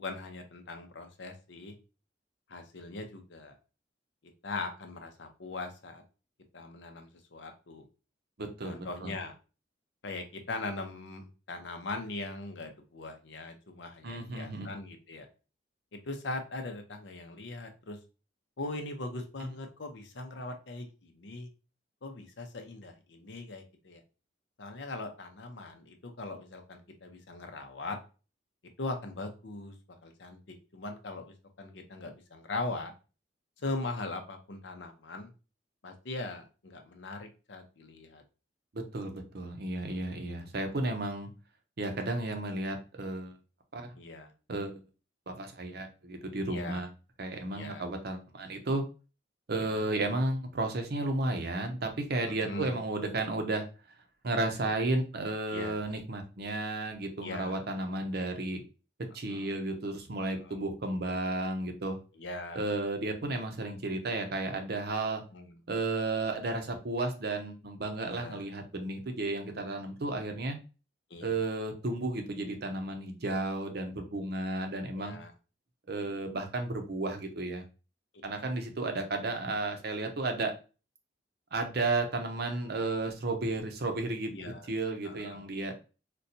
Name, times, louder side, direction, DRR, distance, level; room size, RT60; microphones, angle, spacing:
voice 1, 0.0-1.7 2.5-3.6 4.4-6.0 6.5-7.8 8.6-9.3 10.0-15.3 15.9-18.0 18.6-21.5 22.0-24.0 24.6-28.0 28.8-29.7 30.0-32.9 33.6-35.3 35.8-38.2 39.8-40.5 44.0-44.3 46.5-46.8 47.5-47.8 49.6-49.8 52.3-52.8 55.5-55.8 57.2-57.6 59.3-59.5 60.4-60.6 62.2-62.6 65.3-65.5 68.0-68.4 71.1-71.4 74.9-75.3 84.3-84.7 85.0-85.4, left 2 dB, 75° left, 5 dB, 0.7 m, -40 dB
voice 2, 8.4-9.1 14.0-14.7 38.7-41.3 41.8-43.3 43.7-43.9 44.5-44.8 45.3-46.9 47.2-48.8 49.5-53.7 54.2-58.6 59.1-62.0 62.5-65.2 65.7-70.6 71.2-75.2 75.9-77.6 78.2-80.5 81.5-85.7, right 2 dB, 60° right, 5 dB, 0.6 m, -33 dB
4.1 x 2.2 x 2.6 m, 0.33 s
head